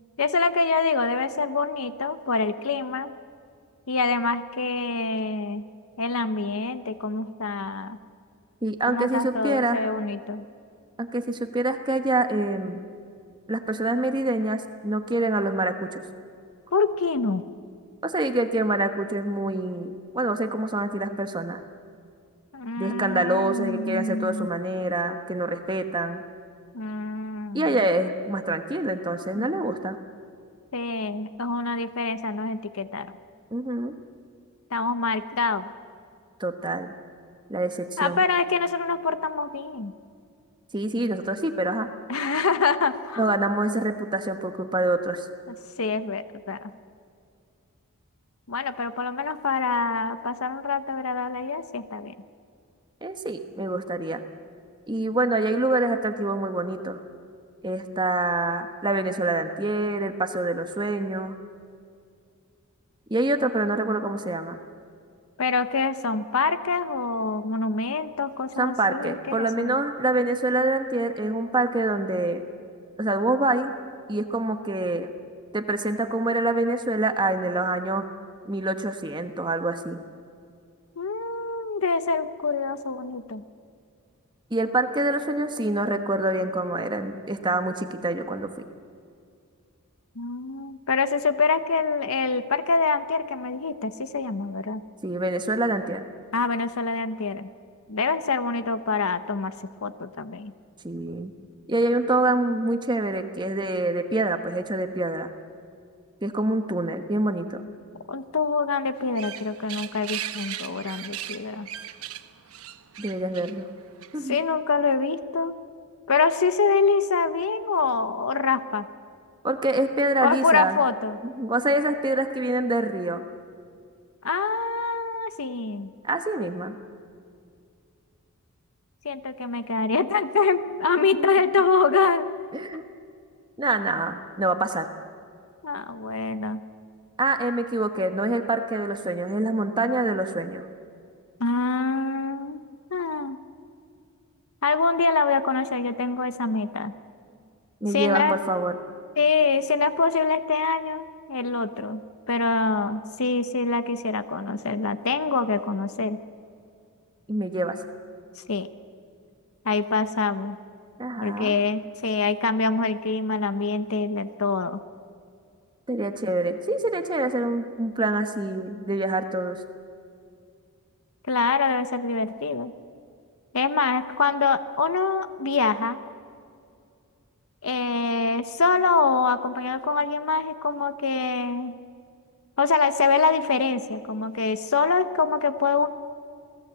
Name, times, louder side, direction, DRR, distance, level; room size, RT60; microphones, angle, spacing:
voice 1, 0.2-3.1 3.9-5.7 6.0-8.0 8.9-10.5 16.7-17.4 22.5-24.5 26.7-27.9 29.3-29.5 30.7-33.1 34.7-35.7 38.0-39.9 42.1-43.3 45.8-46.7 48.5-52.1 65.4-69.8 81.0-83.4 90.2-94.8 96.3-97.5 97.9-99.5 99.8-100.5 108.1-111.7 114.3-115.5 116.1-118.9 120.2-121.2 124.2-125.9 129.0-132.3 135.6-136.6 141.4-142.6 142.9-143.4 144.6-146.9 147.9-148.4 149.2-156.2 158.5-158.7 159.6-160.6 161.2-164.8 171.3-172.7 173.5-176.0 177.6-181.8 182.6-185.9, left 4 dB, 75° left, 13 dB, 0.9 m, -25 dB
voice 2, 8.6-9.8 11.0-12.9 13.5-16.0 18.0-21.6 22.8-26.2 27.5-30.0 33.5-33.9 36.4-36.9 37.5-38.2 40.7-41.9 43.2-45.3 53.0-54.2 54.9-57.0 57.6-61.3 63.1-64.6 68.6-72.4 73.0-73.7 74.1-75.1 75.5-78.0 78.5-80.0 84.5-88.6 95.0-96.1 100.8-101.3 101.7-105.3 106.2-107.6 113.0-113.7 114.1-114.4 119.4-120.8 121.2-123.2 126.0-126.8 131.1-131.3 132.5-132.8 133.6-134.9 137.2-140.7 147.8-148.8 157.3-157.8 161.0-161.5 165.9-169.6, right 2 dB, 20° right, 7 dB, 1.1 m, -26 dB
sound 1, 109.0-114.4, right 11 dB, 80° right, 1.0 m, -38 dB
27.5 x 18.5 x 8.2 m, 2.3 s
head